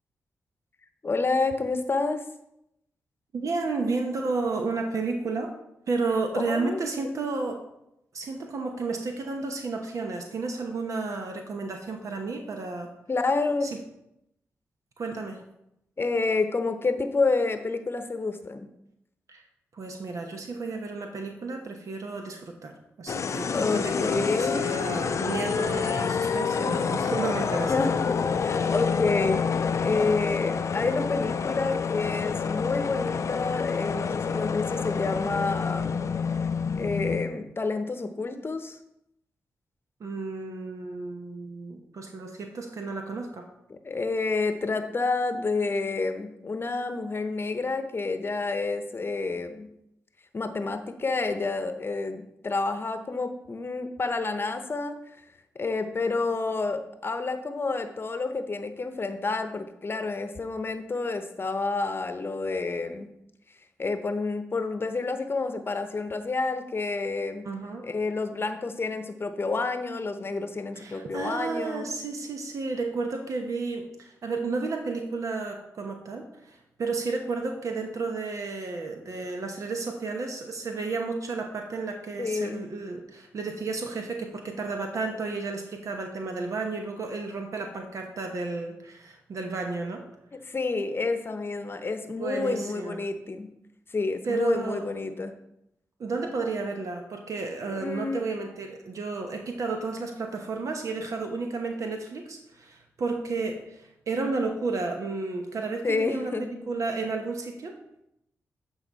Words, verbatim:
Hola, ¿cómo estás? Bien, viendo una película, pero realmente Oh, siento, siento como que me estoy quedando sin opciones. ¿Tienes alguna recomendación para mí? Para... claro. Sí, cuéntame. Eh, ¿cómo qué tipo de películas te gustan? Pues mira, yo si voy a ver una película prefiero disfrutar, así que todo Ok. tipo de que sea de miedo o suspenso, no me interesa. Ok. Eh, hay una película que es muy bonita, eh, no sé si la has visto, se llama eh, Talentos Ocultos. Mm, pues lo cierto es que no la conozco. Eh, trata de una mujer negra que ella es eh, matemática, ella eh, trabaja como mm, para la NASA, eh, pero habla como de todo lo que tiene que enfrentar, porque claro, en este momento estaba lo de, eh, por, por decirlo así, como separación racial, que Ujú. eh, los blancos tienen su propio baño, los negros tienen su propio Ah, baño. sí, sí, sí, recuerdo que vi, a ver, no vi la película como tal, pero sí recuerdo que dentro de, de las redes sociales se veía mucho la parte en la que se, Sí. le decía a su jefe que por qué tardaba tanto y ella le explicaba el tema del baño y luego él rompe la pancarta del, del baño, ¿no? Sí, esa misma. Es muy, muy Buenísimo. bonita. Sí, es muy, muy Pero bonita. ¿dónde podría verla? Porque eh, no te voy a Mm, mentir, yo he quitado todas las plataformas y he dejado únicamente Netflix porque era una locura. Mm, Cada vez que veía una sí. película en algún sitio,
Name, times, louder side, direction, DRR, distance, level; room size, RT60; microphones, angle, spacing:
voice 1, 1.0-2.2 6.3-6.8 13.1-13.7 16.0-18.7 23.5-24.7 27.7-29.4 29.8-36.0 36.8-38.8 43.7-49.7 50.3-55.0 55.5-63.1 63.8-67.5 67.8-71.9 82.2-82.6 90.4-93.5 93.9-95.3 97.7-98.2 105.8-106.5, left 3 dB, 40° left, 8 dB, 0.8 m, -29 dB
voice 2, 3.3-5.5 5.9-7.6 8.1-12.9 13.6-13.7 15.0-15.4 19.3-19.4 19.7-22.7 23.0-27.7 28.6-28.7 40.0-43.5 67.4-67.9 70.8-90.0 92.2-93.0 94.2-94.9 96.0-106.3 106.7-107.8, right 3 dB, 65° right, 3 dB, 0.9 m, -32 dB
sound 1, 23.1-37.3, left 6 dB, 60° left, 0.4 m, -28 dB
8.2 x 4.0 x 4.0 m, 0.81 s
supercardioid pair, 45°, 6 cm